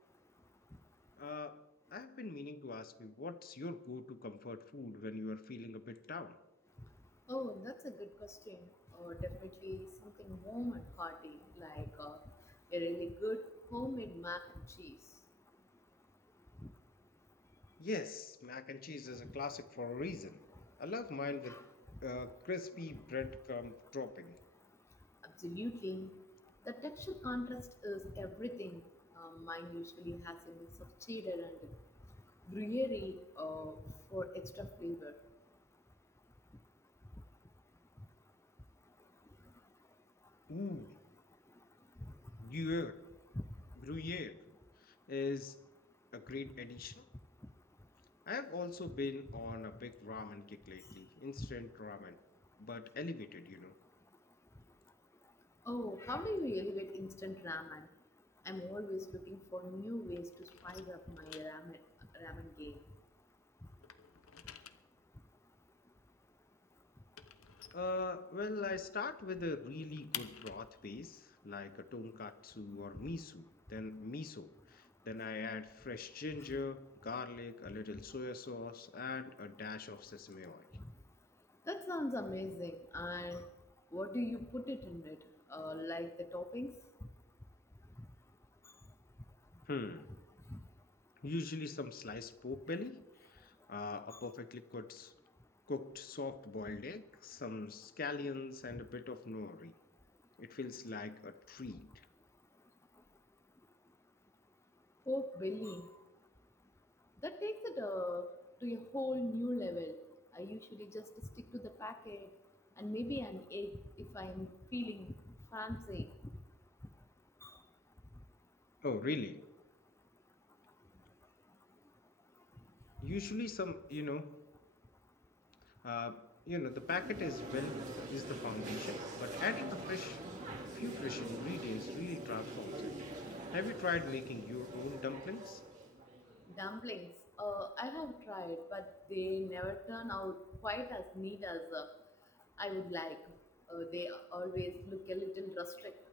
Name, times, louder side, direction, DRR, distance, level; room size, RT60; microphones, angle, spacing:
voice 1, 1.2-1.6 1.9-6.4 17.8-20.4 20.8-21.6 22.0-24.4 40.5-41.0 42.4-43.0 43.8-44.4 44.8-45.6 46.1-47.1 48.3-52.2 52.6-53.7 67.7-80.7 89.7-90.1 91.2-93.0 93.3-95.1 95.7-99.7 100.4-101.9 118.8-119.4 123.0-124.4 125.8-130.2 130.7-132.9 133.2-135.6, left 3 dB, 45° left, 12 dB, 0.7 m, -42 dB
voice 2, 7.3-8.6 9.0-9.9 10.2-12.2 12.7-14.4 14.8-14.9 21.4-21.6 25.4-26.2 26.7-28.8 29.2-30.7 31.1-31.6 32.5-33.8 34.1-35.1 55.7-57.8 58.5-61.8 62.1-62.7 81.7-83.5 83.9-85.2 85.5-86.7 94.1-94.2 105.1-105.9 107.2-108.3 108.6-110.0 110.3-111.0 111.5-112.3 112.8-115.1 115.5-116.0 117.4-117.5 136.6-137.1 137.4-140.4 140.6-141.9 142.6-143.2 143.7-145.9, left 1 dB, 15° left, 9 dB, 0.6 m, -41 dB
sound 1, 58.4-59.8 60.1-63.3 63.6-68.6 69.0-69.1 69.4-73.1, left 11 dB, 85° left, 0.9 m, -52 dB
sound 2, 126.7-136.7, right 1 dB, 35° right, 2.4 m, -45 dB
23.5 x 11.5 x 3.5 m, 1.0 s
head